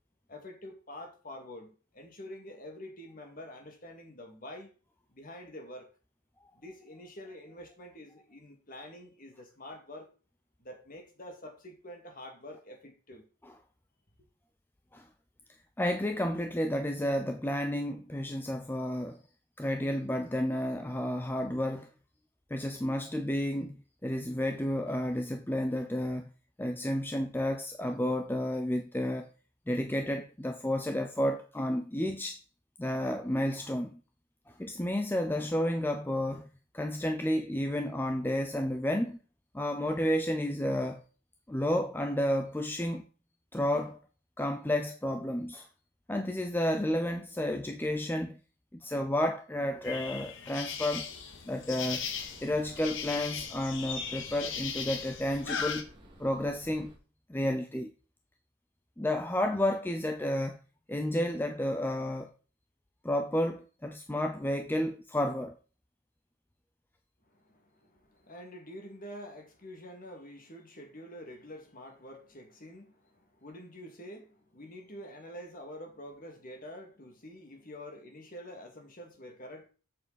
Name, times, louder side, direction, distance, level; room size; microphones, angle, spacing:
voice 1, 0.3-4.7 5.1-5.9 6.5-10.1 10.6-13.3 67.3-79.7, left 1 dB, 40° left, 2.1 m, -47 dB
voice 2, 15.8-19.2 19.6-21.9 22.5-23.8 24.0-26.3 26.6-29.3 29.7-32.4 32.8-34.0 34.5-36.5 36.7-39.2 39.5-41.0 41.5-43.1 43.5-44.0 44.4-45.7 46.1-48.4 48.7-51.1 51.5-52.1 52.4-55.9 56.2-56.9 57.3-57.9 59.0-60.6 60.9-62.3 63.0-65.5, left 1 dB, 10° left, 0.5 m, -31 dB
sound 1, 49.8-55.8, left 7 dB, 55° left, 1.2 m, -38 dB
sound 2, 51.9-57.0, equal, 20° right, 2.0 m, -54 dB
7.8 x 7.0 x 4.0 m
head